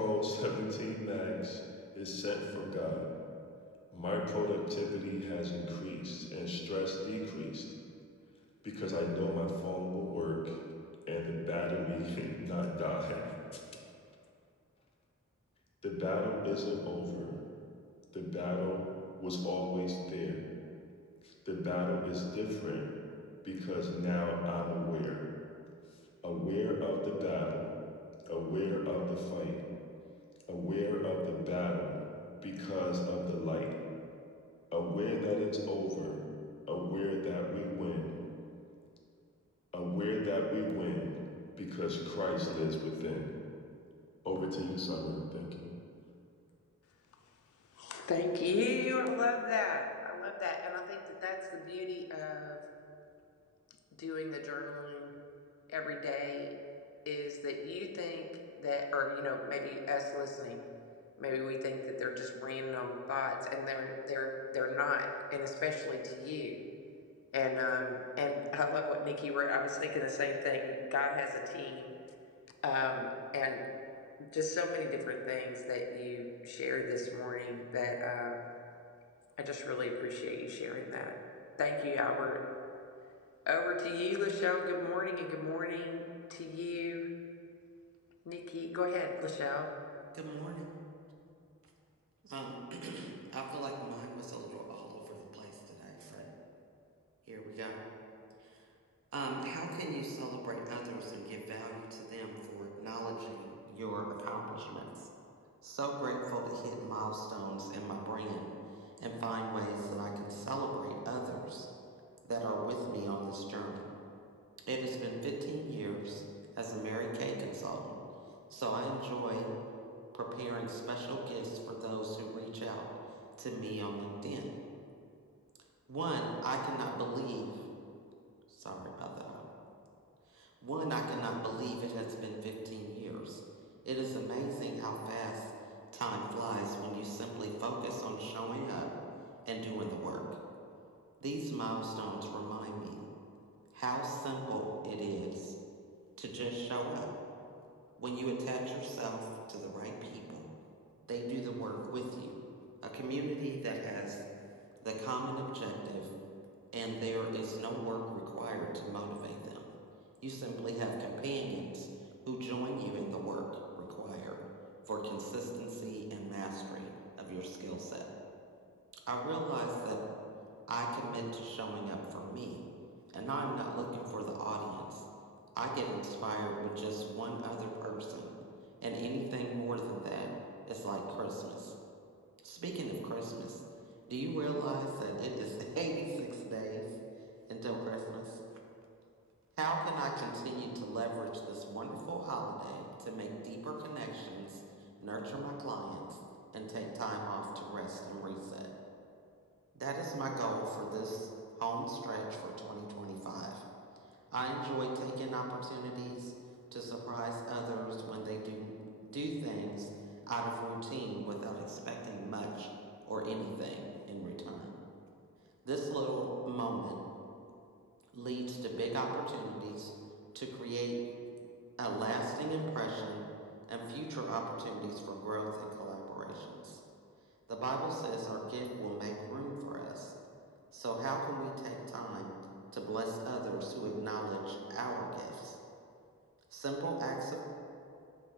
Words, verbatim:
seventeen max is sent from God. My productivity has increased and stress decreased because I know my phone will work and the battery not die. The battle isn't over. The battle was always there. The battle is different because now I'm aware. Aware of the battle, aware of the fight, aware of the battle because of the light, aware that it's over, aware that we win, aware that we win because Christ lives within. Over to you, Summer. Thank you. Thank you. I love that. I love that. And I think that that's the beauty of doing the journaling every day is that you think that, or, you know, maybe us listening, maybe we think that they're just random thoughts, and they're they're they're not, and especially to you. And um and I love what Nikki wrote. I was thinking the same thing. God has a team, um, and just so many different things that you shared this morning that uh, I just really appreciate you sharing that. Thank you, Albert. Over to you, Lachelle. Good morning, and good morning to you, Nikki. Go ahead, Lachelle. Good morning. Um, I feel like mine was a little all over the place today, but here we go. Um, how can you celebrate others and give value to them for acknowledging your accomplishments? So grateful to hit milestones in my brand and find ways that I can celebrate others that are with me on this journey. It has been fifteen years as a Mary Kay consultant, so I enjoy preparing special gifts for those who reach out to me on LinkedIn. One, I cannot believe, sorry about that. One, I cannot believe it has been fifteen years. It is amazing how fast time flies when you simply focus on showing up and doing the work. These milestones remind me how simple it is to just show up. When you attach yourself to the right people, they do the work with you. A community that has the common objective and there is no work required to motivate them. You simply have companions who join you in the work required for consistency and mastery of your skill set. I realize that I commit to showing up for me, and I'm not looking for the audience. I get inspired with just one other person, and anything more than that is like Christmas. Speaking of Christmas, do you realize that it is eighty-six days until Christmas? How can I continue to leverage this wonderful holiday to make deeper connections, nurture my clients, and take time off to rest and reset? That is my goal for this home stretch for twenty twenty-five. I enjoy taking opportunities to surprise others when they do, do things out of routine without expecting much or anything in return. This little moment leads to big opportunities to create a lasting impression and future opportunities for growth and collaborations. The Bible says our gift will make room for us. So how can we take time to bless others who acknowledge our gifts? Simple acts of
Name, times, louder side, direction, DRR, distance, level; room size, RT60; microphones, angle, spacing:
voice 1, 0.0-1.6 2.0-3.1 3.9-7.7 8.6-10.6 11.1-13.3 13.5-13.6 15.8-17.4 18.1-18.9 19.2-20.4 21.2-22.9 23.4-25.2 26.2-27.7 28.1-29.6 30.5-32.0 32.4-33.8 34.7-36.2 36.7-38.1 39.7-41.1 41.6-43.3 44.2-45.7, left 1 dB, 25° left, 1 dB, 0.4 m, -35 dB
voice 2, 47.8-52.6 54.0-55.1 55.7-56.5 57.1-58.3 58.6-60.6 61.2-66.6 67.3-71.9 72.6-73.7 74.2-78.4 79.4-81.2 81.6-82.5 83.5-87.1 88.3-89.7, left 4 dB, 90° left, 6 dB, 0.4 m, -35 dB
voice 3, 90.1-90.8 92.2-96.3 97.3-97.8 99.1-105.1 105.6-108.5 108.8-111.7 112.3-113.8 114.7-116.2 116.6-118.0 118.5-119.5 120.1-122.9 123.4-124.5 125.9-127.6 128.5-129.4 130.3-133.4 133.8-135.5 135.9-138.9 139.5-140.2 141.2-143.0 143.7-145.5 146.2-147.1 148.0-150.5 151.1-152.4 152.8-154.2 154.8-156.1 156.7-159.7 160.2-161.9 162.3-163.4 163.8-164.4 164.9-166.9 167.2-168.0 169.1-170.0 170.7-172.6 173.1-175.0 175.5-178.3 178.8-180.3 180.7-181.7 182.4-183.6 184.1-186.9 187.5-188.4 189.6-194.6 195.0-196.2 196.5-198.7 199.7-201.3 201.6-203.6 204.3-206.3 206.7-208.7 209.0-209.9 210.3-212.7 213.1-214.7 215.6-217.0 218.1-219.9 220.3-220.9 221.8-223.2 223.7-226.8 227.5-230.1 230.7-232.3 232.7-235.6 236.5-237.4, right 2 dB, 65° right, 2 dB, 0.5 m, -38 dB
5.8 x 2.4 x 3.4 m, 2.5 s
head